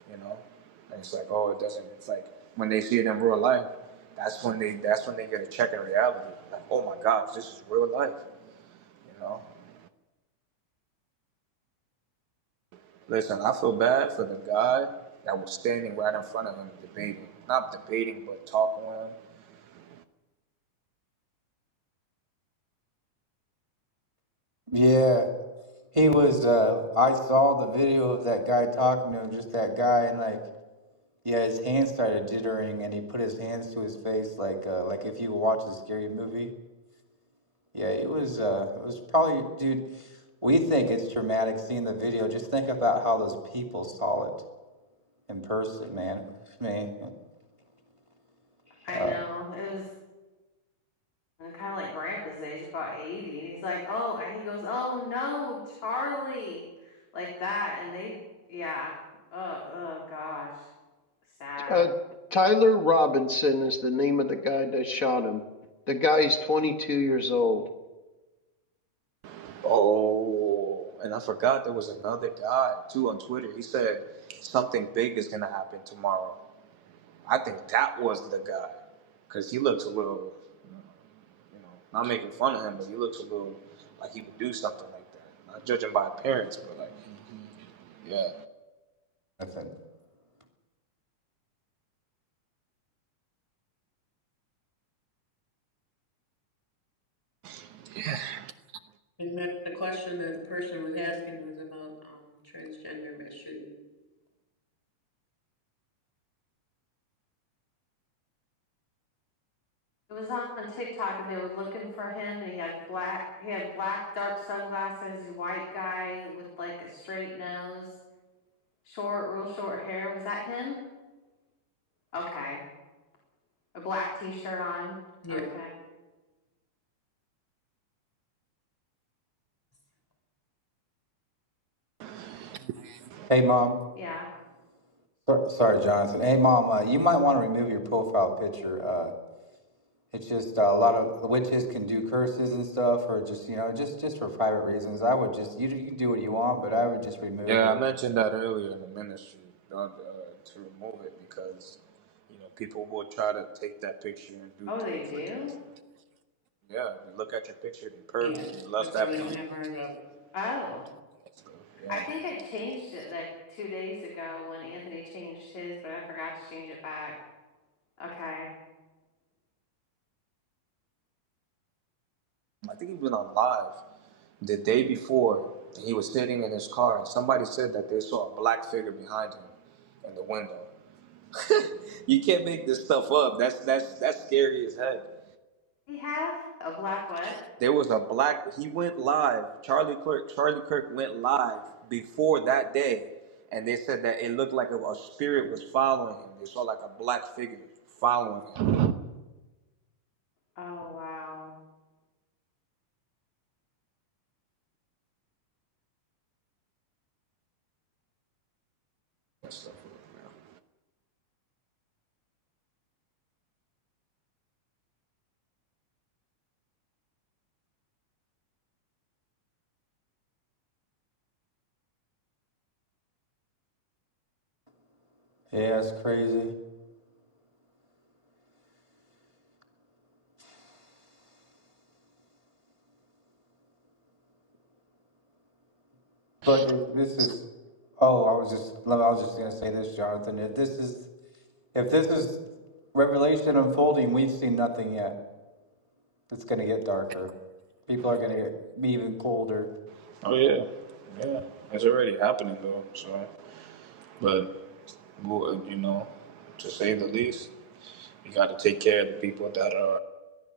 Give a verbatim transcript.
you know. And it's like, oh, it doesn't. It's like when they see it in real life, that's when they that's when they get a check in reality. Like, oh my gosh, this is real life, you know. Listen, I feel bad for the guy that was standing right in front of him debating, not debating, but talking with him. Yeah, he was, uh, I saw the video of that guy talking to him, just that guy, and like, yeah, his hands started jittering, and he put his hands to his face, like, uh, like if you watch a scary movie. Yeah, it was, uh, it was probably, dude, we think it's traumatic seeing the video. Just think about how those people saw it in person, man. Man. I uh, know, it was kind of like Grandpa's age, about eighty, and he's like, oh, and he goes, oh no, Charlie, like that, and they, yeah, oh, oh gosh, sad. Uh, Tyler Robinson is the name of the guy that shot him. The guy's twenty-two years old. Oh, and I forgot there was another guy too on Twitter. He said something big is gonna happen tomorrow. I think that was the guy, because he looks a little, not making fun of him, but he looks a little like he would do something like that. Not judging by appearance, but like, mm-hmm. yeah. That's it. Yeah. And that the question that the person was asking was about um, transgender mass shooting. It was on TikTok, and they were looking for him, and he had black, he had black, dark sunglasses, white guy with like a straight nose, short, real short hair. Was that him? Okay. A black t-shirt on. Yeah. Okay. Hey, Mom. Yeah. So, sorry, Jonathan. Hey, Mom, uh, you might want to remove your profile picture. Uh, It's just uh, a lot of witches can do curses and stuff, or just, you know, just, just for private reasons. I would just, you, you can do what you want, but I would just remove yeah, it. Yeah, I mentioned that earlier in the ministry, uh, to remove it, because, you know, people will try to take that picture and do Oh, they do? Yeah, they look at your picture, they purge yeah, it, they lust after you. Oh. Yeah. I think I changed it like two days ago when Anthony changed his, but I forgot to change it back. Okay. I think he went on live the day before, and he was sitting in his car, and somebody said that they saw a black figure behind him in the window. You can't make this stuff up. That's that's that's scary as heck. He have a black what? There was a black. He went live. Charlie Kirk. Charlie Kirk went live before that day, and they said that it looked like a, a spirit was following him. They saw like a black figure following him. Oh wow. That stuff. Yeah, it's crazy. But this is, oh, I was just, I was just gonna say this, Jonathan. If this is, if this is Revelation unfolding, we've seen nothing yet. It's gonna get darker. People are gonna get, be even colder. Oh yeah, yeah. It's already happening though. So, but. You know, to say the least, you got to take care of the people that are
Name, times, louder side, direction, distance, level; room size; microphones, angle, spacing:
voice 1, 0.1-0.4 0.9-2.3 2.5-3.8 4.2-8.2 9.0-9.9 13.1-15.0 15.2-19.2 19.7-20.0 69.2-76.4 77.2-78.8 79.3-80.3 80.6-80.8 81.5-83.6 84.0-88.4 97.4-98.5 132.0-133.3 147.5-151.8 152.4-154.7 156.7-158.3 158.7-159.1 161.5-162.0 172.6-173.7 174.4-175.5 175.8-179.5 180.0-180.7 181.3-185.0 187.6-193.1 193.5-197.7 198.0-198.9 209.4-210.3 236.4-236.6 237.2-237.3 248.0-248.1 250.1-260.0, right 8 dB, 75° right, 2.2 m, -29 dB
voice 2, 24.7-25.3 25.9-30.4 31.2-36.5 37.7-39.8 40.4-44.3 45.3-46.2 46.6-47.1 48.9-49.1 89.4-89.7 133.3-133.8 135.3-139.1 140.1-147.7 225.5-226.5 236.5-237.3 238.0-240.9 241.7-242.3 242.9-245.1 246.5-247.3 247.9-249.7, equal, 10° right, 2.0 m, -25 dB
voice 3, 48.8-49.9 51.4-58.2 58.5-59.0 59.3-60.7 61.4-61.7 110.1-117.9 118.9-120.8 122.1-122.6 123.7-125.0 125.3-125.7 134.0-134.3 154.7-155.5 160.3-160.9 161.9-167.1 168.0-168.5 185.9-187.4 200.6-201.5, left 3 dB, 65° left, 5.3 m, -35 dB
voice 4, 62.3-65.4 65.9-67.7, left 2 dB, 40° left, 1.2 m, -24 dB
voice 5, 99.2-103.7 125.2-125.4 158.2-158.5 158.7-159.9, left 2 dB, 5° left, 6.0 m, -35 dB
22.5 x 21.5 x 6.7 m
omnidirectional pair, 3.5 m